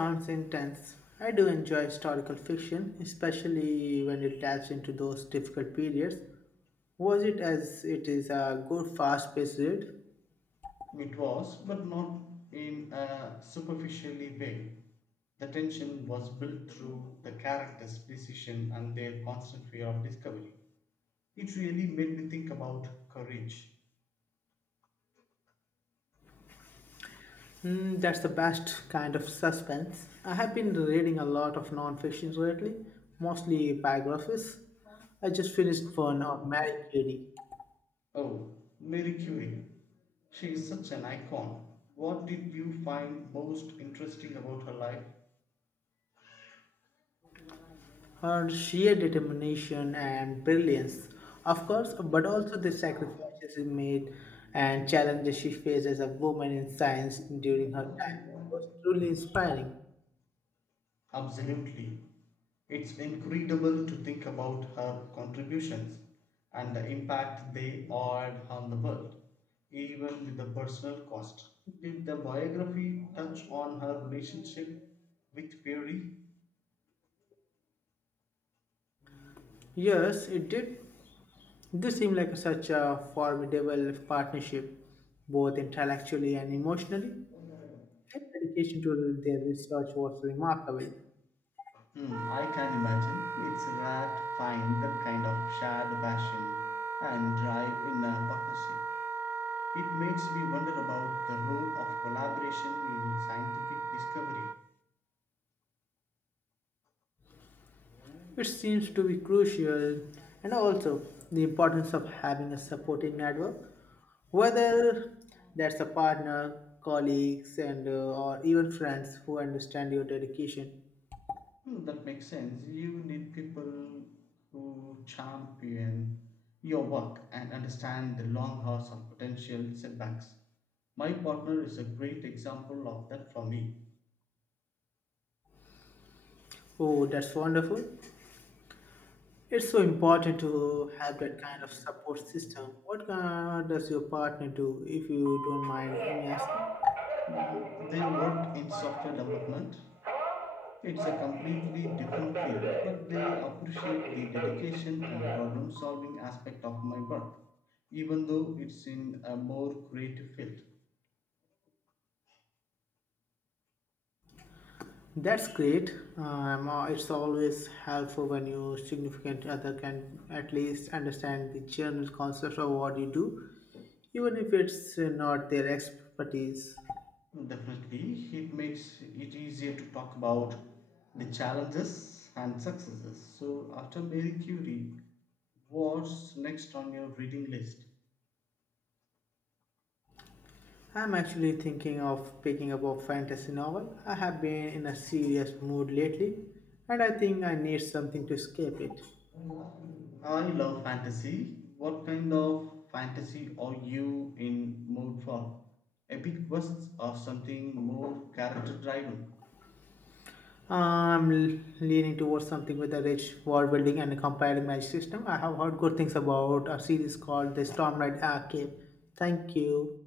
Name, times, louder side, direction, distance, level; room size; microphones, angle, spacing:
voice 1, 0.0-6.2 7.0-9.8 26.6-32.8 33.2-34.5 34.8-37.2 47.3-58.2 58.5-59.7 79.2-79.3 79.8-80.7 81.4-81.5 81.7-84.7 85.3-87.1 88.1-90.9 108.0-113.7 114.3-115.0 115.4-116.5 116.8-120.7 136.5-138.4 138.7-139.1 139.5-147.0 164.4-173.3 174.1-175.9 176.2-176.7 190.9-196.4 196.9-199.1 210.2-218.8 219.2-219.9, left 4 dB, 35° left, 1.2 m, -31 dB
voice 2, 10.9-14.8 15.4-20.6 21.4-23.7 36.0-36.8 38.1-39.8 40.3-45.1 46.2-46.7 52.8-53.2 57.5-58.6 61.1-62.1 62.7-66.0 66.5-69.2 69.7-71.5 71.8-74.9 75.3-76.2 87.3-87.9 91.7-96.7 97.0-98.8 99.7-104.5 121.7-124.2 124.5-126.2 126.6-130.3 131.0-133.8 140.6-142.7 147.3-149.9 150.8-157.4 157.9-160.6 162.3-162.4 170.2-170.3 173.7-173.9 177.3-185.0 185.7-187.8 195.2-195.4 199.3-205.6 206.1-209.3, left 6 dB, 65° left, 0.7 m, -37 dB
Wind instrument woodwind instrument, 92.1-104.6, right 4 dB, 45° right, 0.8 m, -36 dB
Telephone, 145.2-149.6 150.0-153.5 153.7-156.3 156.8-157.3, right 2 dB, 60° right, 2.7 m, -37 dB
10.5 x 9.3 x 4.6 m
cardioid pair, 110°, 5 cm